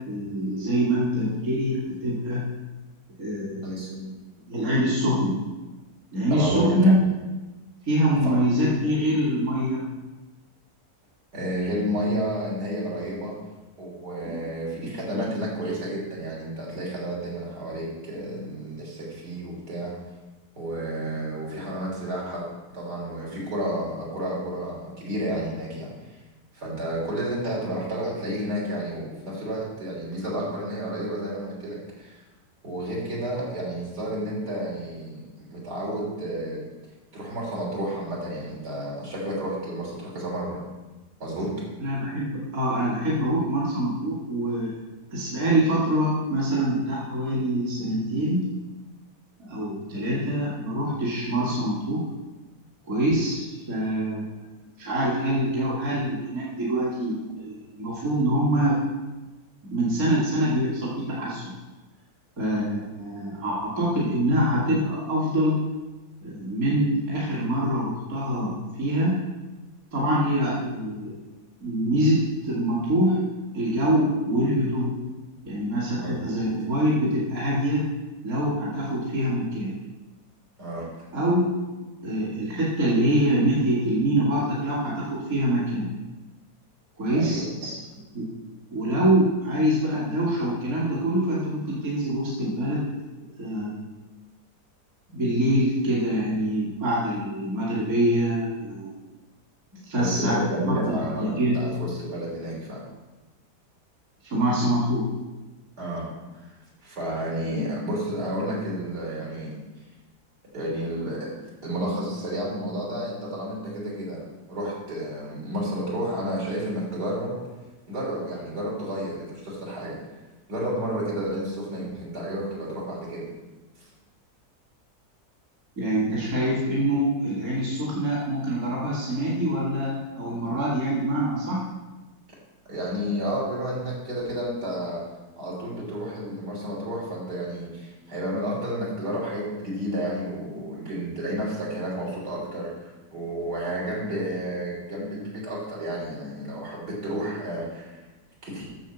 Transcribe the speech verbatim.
زي ما انت بتقلي هتبقى آه، كويس. العين السخنة. العين اه اه السخنة فيها ف- مميزات ايه غير المية؟ آه، غير المية إن هي قريبة، وفي خدمات هناك كويسة جدا. يعني أنت هتلاقي خدمات دايما حواليك، آه، نفسك فيه وبتاع. و- وفي حمامات سباحة طبعا، وفي كرة كرة كرة كبيرة يعني هناك يعني. فأنت كل اللي أنت هتبقى محتاجه هتلاقيه هناك يعني. وفي نفس الوقت يعني الميزة الأكبر إن هي قريبة زي ما أنا قلت لك. وغير كده يعني الظاهر إن أنت يعني متعود، آه، تروح مرسى مطروح عامة. يعني أنت شكلك رحت مرسى مطروح كذا مرة، مظبوط؟ انا بحب اه انا بحب اروح مرسى مطروح و... بس بقالي فترة مثلا بتاع حوالي سنتين او ثلاثة ما روحتش مرسى مطروح كويس. فمش عارف هل الجو هل هناك دلوقتي آه، المفروض ان هم من سنة لسنة بيحصل فيه تحسن. فأعتقد إنها هتبقى أفضل آه، من آخر مرة رحتها فيها. طبعا هي آه، ميزة مطروح الجو والهدوء. يعني مثلا اه. تبقى زي الأوبايل بتبقى هادية لو هتاخد فيها مركان، اه. أو آه، الحتة اللي هي ناحية المينا برضك لو هتاخد فيها مركان ايوه. كويس. ولو عايز بقى الدوشة والكلام ده كله فأنت ممكن تنزل وسط البلد آه، بالليل كده، يعني بعد المغربية آه، وسط تتفسح البلد جميلة تقضي فعلا. انا كنت قاعد في وسط البلد هناك فعلا. في مرسى مطروح. اه. فيعني بص اقول لك ال... يعني يعني ال- الملخص السريع من الموضوع ده، انت طالما انت كده كده رحت آه، مرسى مطروح، انا شايف انك تجرب. جرب يعني، جرب تغير، انت مش تخسر حاجة. جرب مرة كده العين السخنة، يمكن تعجبك وتبقى تروح بعد كده. يعني انت شايف انه العين السخنة ممكن اجربها السنة دي ولا او المرة دي، يعني بمعنى اصح؟ يعني اه بما انك كده كده انت على طول بتروح مرسى مطروح، فانت يعني هيبقى من الافضل انك تجرب حاجات جديدة يعني، ويمكن تلاقي نفسك هناك مبسوط اكتر. ويعني جنب جنب البيت اكتر يعني. يعني لو حبيت تروح آه، كتير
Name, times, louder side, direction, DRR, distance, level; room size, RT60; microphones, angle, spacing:
voice 1, 0.1-2.5 3.2-4.1 4.5-5.3 6.1-7.0 7.8-9.8 14.2-14.4 14.8-15.2 41.8-44.7 45.1-48.4 49.4-52.0 52.9-54.2 54.8-58.8 59.7-61.5 62.4-65.6 66.2-69.2 69.9-71.1 71.6-73.2 73.5-74.9 75.5-77.8 78.2-79.7 81.1-81.5 82.0-85.9 87.0-87.8 88.1-88.3 88.7-92.8 93.4-93.7 95.1-98.9 99.8-101.6 104.2-105.1 125.8-131.6, right 1 dB, 60° right, -6 dB, 3.1 m, -25 dB
voice 2, 3.5-3.9 6.3-7.0 8.0-8.4 11.3-13.4 13.8-19.9 20.6-26.2 26.5-32.2 32.6-36.6 37.1-40.6 41.2-41.6 76.0-76.5 80.6-80.9 87.1-87.7 99.9-102.8 105.8-106.5 106.8-109.6 110.5-111.4 111.6-114.2 114.5-117.4 117.9-120.0 120.5-123.3 123.8-123.9 132.7-135.0 135.4-148.0 148.4-148.7, right 1 dB, 85° right, -5 dB, 4.2 m, -31 dB
9.1 x 6.9 x 7.2 m, 1.1 s
omnidirectional pair, 1.7 m